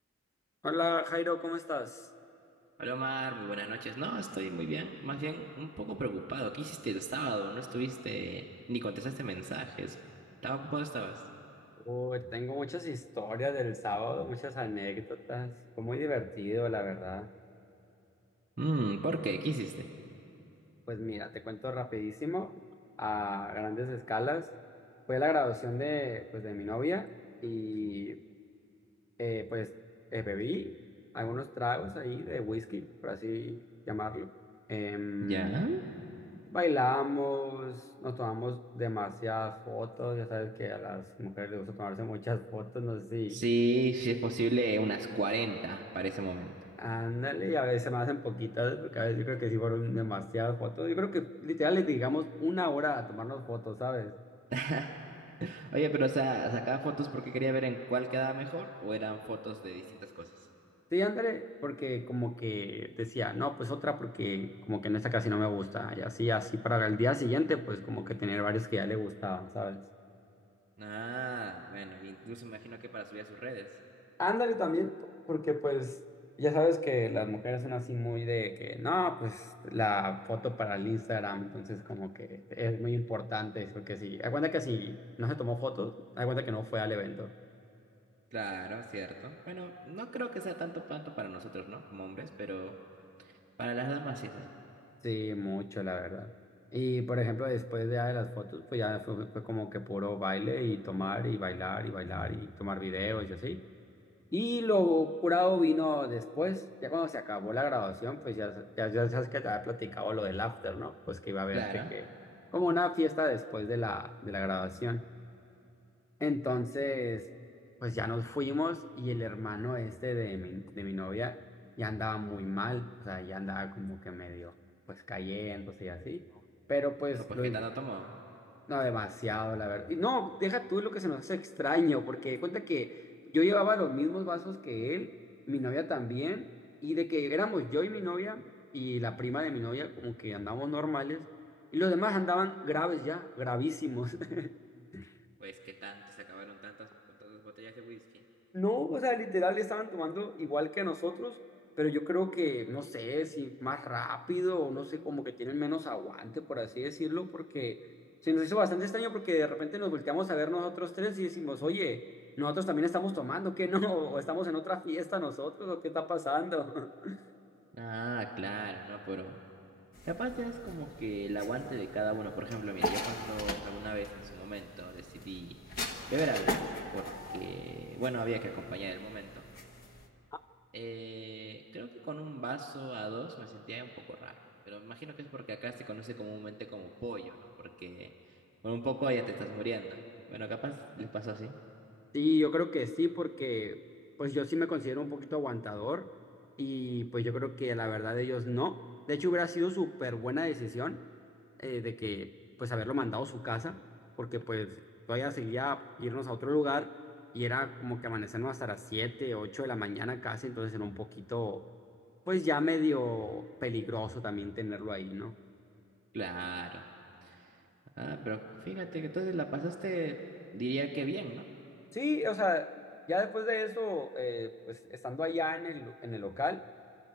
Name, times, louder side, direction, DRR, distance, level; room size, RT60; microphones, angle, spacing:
voice 1, 0.6-2.0 11.9-17.3 20.9-22.5 23.0-24.5 25.1-27.1 27.4-28.2 29.2-29.7 30.1-30.8 31.1-34.3 34.7-35.6 36.5-43.4 46.8-54.2 60.9-69.9 74.2-76.0 76.4-87.3 95.0-96.3 96.7-103.6 104.3-111.7 111.9-112.0 112.5-115.0 116.2-117.3 117.8-121.4 121.8-124.5 124.9-126.3 126.7-127.6 128.7-133.0 133.3-135.1 135.5-136.5 136.8-138.4 138.7-141.2 141.7-144.5 144.9-145.1 148.5-151.4 151.8-157.8 158.2-162.0 162.4-167.2 192.1-193.8 194.2-196.1 196.6-198.8 199.1-201.0 201.6-202.3 202.6-203.8 204.2-204.8 205.1-206.9 207.3-211.6 212.3-215.3 221.9-222.7 223.1-226.6, left 2 dB, 15° left, 13 dB, 0.4 m, -33 dB
voice 2, 2.8-10.0 10.4-11.2 18.6-19.9 35.2-35.8 43.3-46.6 54.5-55.0 55.4-60.3 70.8-73.7 88.3-92.7 93.2-93.3 93.6-94.5 111.5-112.0 127.1-127.2 127.5-128.1 145.4-146.9 147.2-148.0 167.8-169.4 170.0-175.8 176.1-176.6 176.9-179.4 180.7-183.9 184.2-184.3 184.7-188.1 188.6-190.0 190.3-191.6 216.1-216.8 217.2-217.6 218.0-220.2 220.5-221.4, right 2 dB, 35° right, 1 dB, 0.6 m, -36 dB
sound 1, 169.9-180.1, left 1 dB, 45° left, 1.2 m, -41 dB
28.5 x 11.5 x 8.1 m, 2.9 s
head